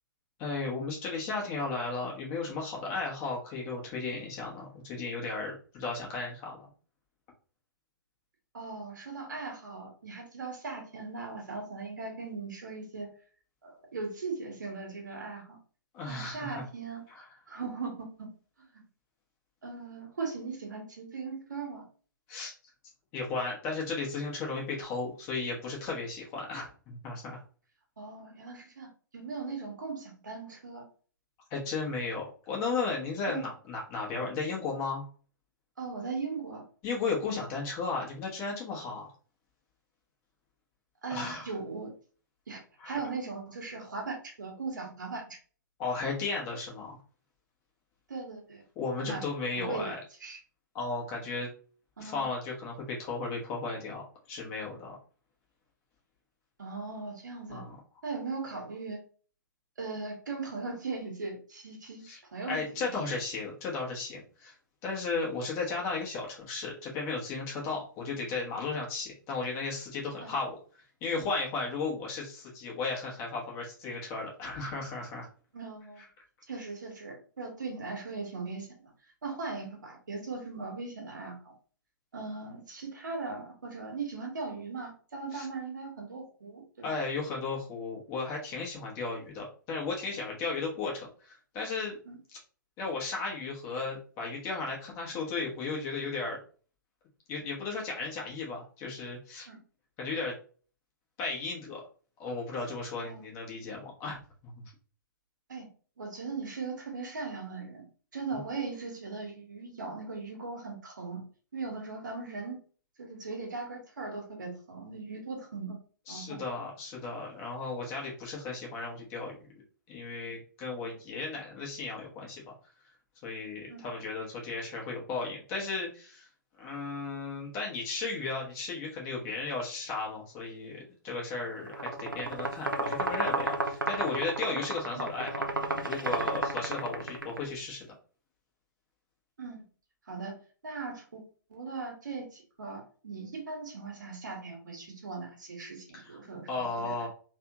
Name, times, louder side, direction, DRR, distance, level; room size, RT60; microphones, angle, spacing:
voice 1, 0.4-6.6 15.9-16.7 17.1-17.2 22.3-22.5 23.1-27.4 31.5-35.0 36.8-39.1 41.1-41.5 42.8-43.0 45.8-47.0 48.8-50.0 50.7-51.5 52.0-54.0 54.3-54.9 57.5-57.7 62.0-62.2 62.5-64.5 64.8-70.6 71.0-75.3 85.3-85.5 86.8-92.0 92.8-96.4 97.3-99.5 100.0-100.4 101.2-101.8 102.2-104.2 104.4-104.6 108.3-108.4 116.1-119.4 119.9-122.5 123.2-126.3 126.6-135.4 135.8-137.8 145.9-146.2 146.5-147.1, left 4 dB, 25° left, -2 dB, 1.3 m, -35 dB
voice 2, 8.5-13.1 13.6-15.6 16.1-17.0 17.5-18.3 18.7-18.8 19.6-21.8 28.0-28.9 29.1-30.8 33.3-33.5 35.8-36.6 41.0-41.9 42.5-45.4 48.1-48.6 49.0-49.2 49.6-49.9 50.2-50.4 52.0-52.3 56.6-57.6 58.0-59.0 59.8-62.0 62.3-62.9 70.2-70.3 75.5-76.0 76.5-78.7 79.2-81.5 82.1-87.0 90.7-90.8 92.0-92.2 99.5-99.6 103.0-103.2 105.5-105.7 106.0-107.9 108.1-111.2 111.5-112.6 113.0-115.8 116.1-116.4 123.7-123.9 135.0-135.1 139.4-139.6 140.1-140.3 140.6-141.2 141.5-146.9, right 4 dB, 65° right, 0 dB, 1.6 m, -39 dB
sound 1, 131.7-137.4, right 2 dB, 85° right, 0.8 m, -32 dB
3.4 x 3.4 x 2.9 m, 0.39 s
figure-of-eight pair, 120°, 11 cm